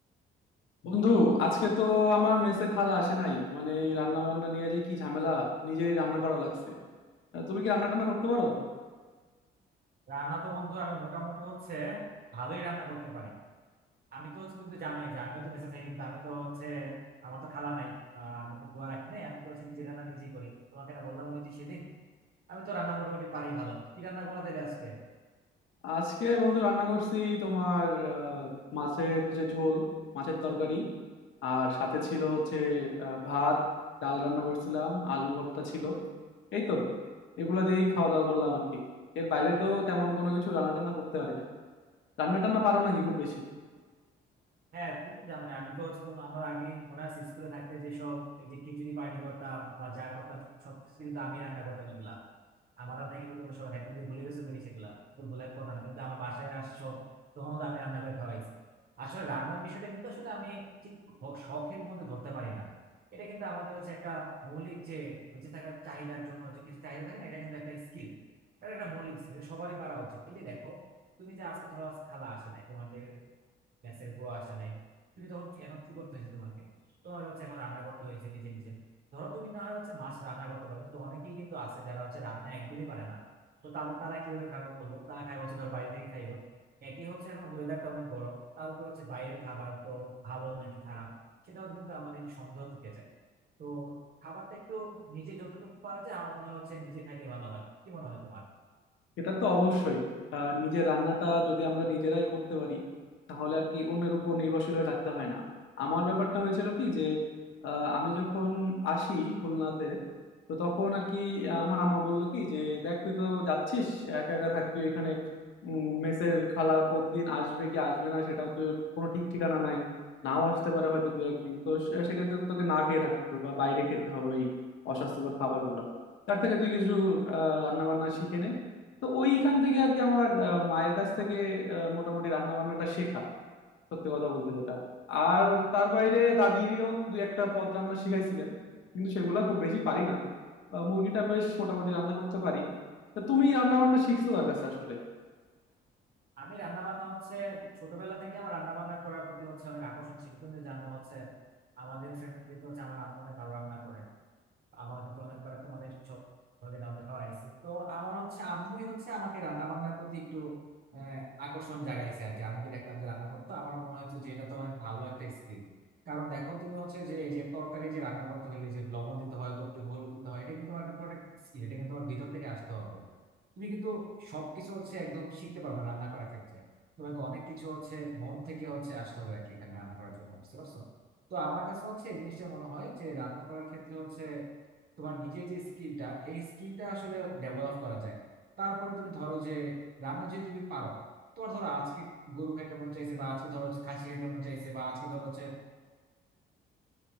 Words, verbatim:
বন্ধু, আজকে তো আমার মেসে খালা আসে নাই। মানে এই রান্না বান্না নিয়ে যে কি ঝামেলা, নিজেই রান্না করা লাগছে। আহ, তুমি কি রান্না টান্না করতে পারো? রান্না তো বন্ধু আমি মোটামুটি হচ্ছে ভালোই রান্না করতে পারি। আমি তো হচ্ছে কিন্তু জানাই যে আমি তো বেঁচে থাকি, কিন্তু আমি তো হচ্ছে আমার তো খালা নাই, আহ, আমি তো বুয়া রাখি নাই, আমি তো হচ্ছে নিজে রান্না নিজেই করি। তোমাকে না বললাম ওই যে সেদিন আমি তো রান্না মোটামুটি পারি ভালো। কি রান্না করা যাবে আজকে? আজকে বন্ধু রান্না করছি তোমার আহ, মাছের যে ঝোল, মাছের তরকারি। আর সাথে ছিল হচ্ছে আহ, ভাত, ডাল রান্না করছিলাম, আলু ভর্তা ছিল। এই তো, এগুলো দিয়েই খাওয়া দাওয়া করলাম আর কি। এর বাইরে তো তেমন কোনো কিছু রান্না টান্না করতে পারি না। রান্না টান্না পারো নাকি খুব বেশি? হ্যাঁ, তুমি তো জানো আমি তো হচ্ছে তোমার আমার আগে মনে আছে স্কুলে থাকতে যেসব এই যে খিচুড়ি পার্টি করতাম বা যা করতাম সব কিছু কিন্তু আমি রান্না করতাম এগুলা। আমার রান্না কিন্তু কোনো সময় একদম ভুলে গেছে তুমি সেগুলা, তো ভুলে কথা না, কিন্তু আমার বাসায় আসছো তখন তো আমি রান্না করে খাওয়াইছি। আসলে রান্নার বিষয়টা কিন্তু আসলে আমি ঠিক হ- শখের মধ্যে ধরতে পারি না। এটা কিন্তু আমাদের হচ্ছে একটা মৌলিক যে বেঁচে থাকার চাহিদার জন্য যে কিছু চাহিদা থাকে না, এটা কিন্তু একটা স্কিল। এটা একটা মৌলিক স্কিল, সবারই পারা উচিত। এই যে দেখো, তুমি যে আজকে ধরো আজকে খালা আসে নাই, তোমাদের মেসের বুয়া আসে নাই, তুমি তখন কি এখন কি করতে হয়েছে তোমাকে? তোমার হচ্ছে এখন রান্না করতে হয়েছে নিজে নিজে। ধরো তুমি না হয় হচ্ছে মাছ রান্না করতে পারো, কিন্তু অনেকেই কিন্তু আছে যারা হচ্ছে রান্না একদমই পারে না। তো তাহলে তারা কিভাবে খাবে বলবো? তারা খায় হচ্ছে ধর বাইরে থেকে খাইলো। একই হচ্ছে এখন ওয়েদারটা অনেক গরম, তার উপর হচ্ছে বাইরের খাবার তো ভালো নাকি খারাপ সেটাও কিন্তু আমাদের সন্দেহ থেকে যায়। তো খাবারটা একটু নিজে যতটুকু পারা যায় আমার মনে হচ্ছে নিজে খাইতে ভালো হয়। কি মনে হয় তোমার? এটা তো অবশ্যই। আহ, নিজের রান্নাটা যদি আমরা নিজেরাই করতে পারি, তাহলে আর কি অন্যের উপর নির্ভরশীল হয়ে থাকতে হয় না। আমার ব্যাপারটা হয়েছিল কি যে আহ, আমি যখন আসি খুলনাতে, তো তখন আর কি আমার আম্মা বললো কি যে দেখ, তুই তো যাচ্ছিস, একা একা থাকবি এখানে। উম, মেসের খালা প্রতিদিন আসবে কি আসবে না সেটা তো কোনো ঠিক ঠিকানা নাই। নাও আসতে পারে হয়তো দু একদিন। তো সে- সেক্ষেত্রে তো তোকে না খেয়ে থাকতে হবে বা বাইরে খেতে হবে এই অস্বাস্থ্যকর খাবারগুলো। তার থেকে তুই কিছু রান্না বান্না শিখে নে। তো ওইখান থেকে আর কি আমার আহ, মায়ের কাছ থেকে আহ, মোটামুটি রান্না বান্নাটা শেখা, সত্যি কথা বলতে যেটা। আর তার বাইরে দাদিও দু একটা পদ রান্না শিখাইছিলেন, কিন্তু সেগুলো খুব বেশি পারি না। আহ, মুরগিটা বেশ মোটামুটি রান্না করতে পারি। তা তুমি রান্না বান্না শিখছো তার কাছে আসলে? আমি রান্না বান্না হচ্ছে ছোটবেলা থেকে আমার রান্না বান্না করার প্রতি হচ্ছে অনেক আকর্ষণ ছিল। কিন্তু জানো হচ্ছে আমাদের ফ্যামিলিতে তো হচ্ছে আমার আম্মু অনেক ভালো রান্না করে। আমাকে তো অনেকবার তোমাদের সব ধরে রান্না খাওয়াইছে। তো আমার হচ্ছে আম্মুই হচ্ছে আমাকে রান্না বান্নার প্রতি একটু আহ, আকর্ষণ জাগাইছে আর কি। আমি যে দেখতাম যে রান্না করতো, আমার মনে হচ্ছে যে এটা তো অনেক ভালো একটা স্কিল। কারণ দেখো তুমি হচ্ছে যে এই যে তরকারি যে রান্না করতে হলে যে লবণ দিতে হয়, একটু হলুদ দিতে হয়, এটা কিন্তু তোমার একটা স্কিল, এটা কিন্তু তোমার ভিতর থেকে আসতে হবে। তুমি কিন্তু সবকিছু হচ্ছে একদম শিখতে পারবে না রান্না করার ক্ষেত্রে। তোমাকে অনেক কিছু হচ্ছে মন থেকে হচ্ছে আসতে হবে আর কি এখানে রান্না করার জন্য, বুঝতে পারছো? তো আমার কাছে হচ্ছে এই জিনিসটা মনে হয় যে রান্না করার ক্ষেত্রে হচ্ছে তোমার নিজের যে স্কিলটা, এই স্কিলটা আসলে ডেভেলপ করা যায়। তারপরে তুমি ধরো যে রান্না যদি তুমি পারো, তোমার ধরো আজকে গরু খাইতে মন চাইছে, বা আজকে ধরো হচ্ছে খাসি খাইতে মন চাইছে, বা আজকে ধরো হচ্ছে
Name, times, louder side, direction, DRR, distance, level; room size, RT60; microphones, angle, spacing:
voice 1, 0.8-6.7 7.3-8.6 25.8-29.8 30.1-30.8 31.4-33.6 34.0-35.9 36.5-36.8 37.4-38.8 39.2-41.3 42.2-43.4 99.2-100.0 100.3-102.8 103.3-105.4 105.8-107.2 107.6-110.0 110.5-115.2 115.6-119.8 120.2-124.5 124.8-125.8 126.3-128.5 129.0-133.2 134.0-134.8 135.1-138.5 138.9-140.2 140.7-142.7 143.2-145.0, left 3 dB, 75° left, 0 dB, 0.7 m, -29 dB
voice 2, 10.1-12.1 12.3-13.4 14.1-21.9 22.5-25.0 44.7-52.2 52.8-57.0 57.4-58.5 59.0-62.7 63.1-68.2 68.6-70.8 71.2-73.2 73.8-74.8 75.2-76.7 77.0-78.8 79.1-83.2 83.6-86.4 86.8-91.2 91.5-93.1 93.6-93.9 94.2-98.5 146.4-151.3 151.8-154.1 154.7-156.2 156.6-160.6 160.9-165.6 166.1-171.2 171.5-173.0 173.6-176.6 177.0-180.9 181.3-184.5 185.0-188.2 188.6-191.0 191.4-195.5, right 3 dB, 50° right, 0 dB, 0.7 m, -40 dB
3.2 x 2.9 x 2.9 m, 1.4 s
cardioid pair, 90°, 20 cm